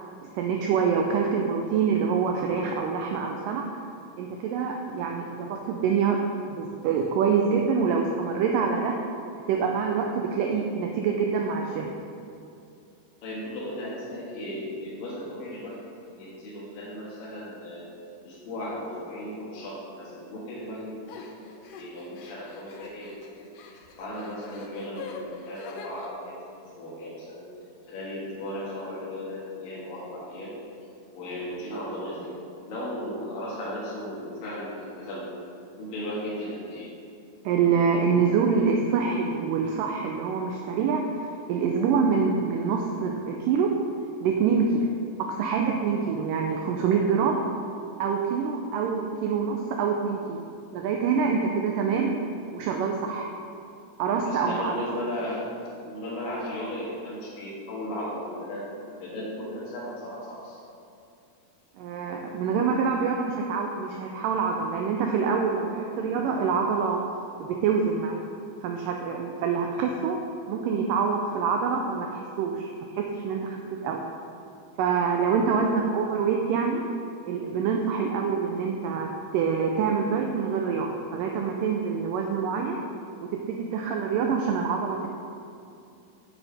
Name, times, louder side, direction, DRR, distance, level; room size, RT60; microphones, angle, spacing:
voice 1, 0.2-3.7 4.2-6.2 6.4-9.0 9.5-11.9 37.4-43.8 44.2-44.9 45.2-47.4 48.0-50.4 50.7-52.2 52.5-53.3 54.0-54.8 61.8-67.0 67.4-68.2 68.6-70.2 70.5-74.0 74.8-76.8 77.3-82.8 83.2-85.1, right 6 dB, 90° right, 2 dB, 1.9 m, -26 dB
voice 2, 13.2-17.9 18.2-27.4 27.9-30.5 31.1-32.3 32.7-35.2 35.8-36.9 54.3-55.5 55.8-58.7 59.0-60.6, left 1 dB, 70° left, -5 dB, 3.1 m, -36 dB
sound 1, 21.1-26.1, left 4 dB, 85° left, 1.8 m, -44 dB
8.2 x 6.9 x 3.5 m, 2.6 s
omnidirectional pair, 4.4 m